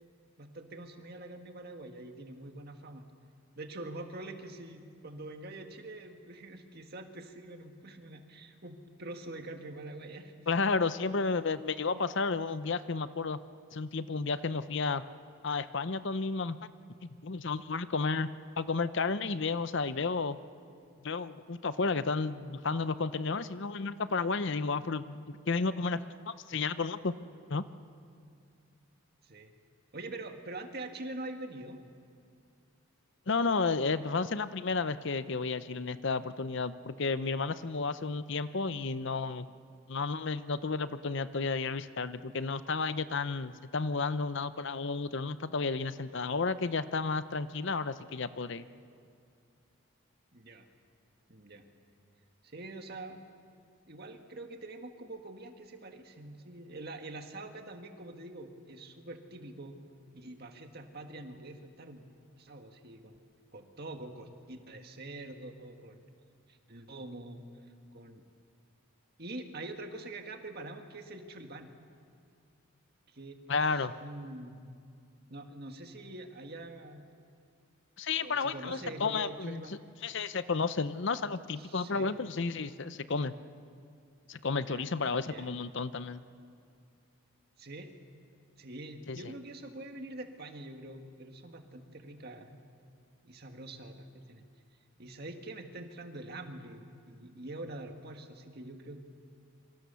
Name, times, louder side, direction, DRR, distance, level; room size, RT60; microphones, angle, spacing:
voice 1, 0.4-3.0 3.6-10.5 29.2-29.5 29.9-31.8 50.3-50.7 51.3-51.6 52.4-53.2 53.9-59.8 60.1-62.0 62.4-63.2 63.5-66.0 66.5-67.4 67.9-68.2 69.2-71.7 73.1-74.6 75.3-77.1 78.2-79.7 81.6-82.1 84.5-84.9 85.3-85.5 87.6-87.9 88.6-92.6 93.2-94.4 95.0-99.0, right 2 dB, 45° right, 5 dB, 1.9 m, -45 dB
voice 2, 10.5-13.4 13.7-15.0 15.4-16.6 17.0-18.3 18.6-20.4 21.0-27.1 27.5-27.6 33.3-39.5 39.9-48.7 73.5-73.9 78.0-79.6 80.0-83.3 84.3-86.2 89.1-89.2, left 4 dB, 55° left, 13 dB, 0.7 m, -32 dB
27.0 x 25.0 x 7.0 m, 2.3 s
head